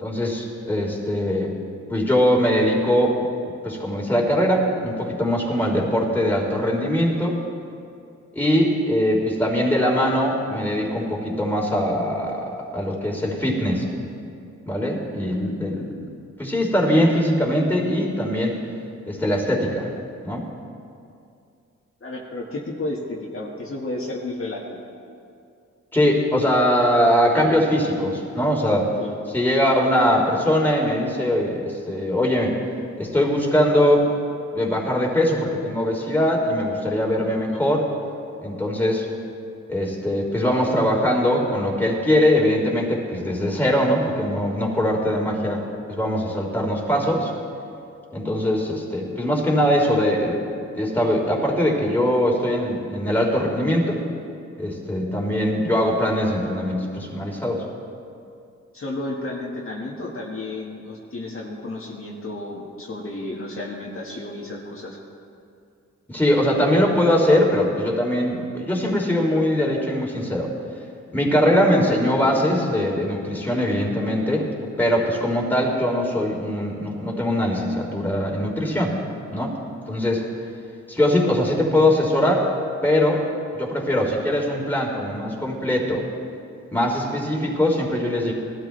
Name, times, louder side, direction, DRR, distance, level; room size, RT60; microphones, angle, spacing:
voice 1, 0.0-1.6 1.9-3.2 3.6-7.4 8.3-13.9 14.6-16.0 16.4-18.6 19.1-19.9 20.2-20.4 25.9-28.9 29.3-32.6 33.0-34.1 34.5-37.9 38.4-39.1 39.7-45.6 45.9-47.3 48.1-50.5 50.8-54.0 54.6-57.6 66.1-70.5 71.1-74.5 74.8-79.0 79.3-79.5 79.9-80.2 80.9-82.5 82.8-83.2 83.6-86.0 86.7-88.3, equal, 5° left, -3 dB, 3.2 m, -21 dB
voice 2, 22.0-24.8 28.7-29.1 58.7-65.0, left 2 dB, 45° left, -4 dB, 1.9 m, -32 dB
19.5 x 12.5 x 3.4 m, 2.5 s
cardioid pair, 75°, 30 cm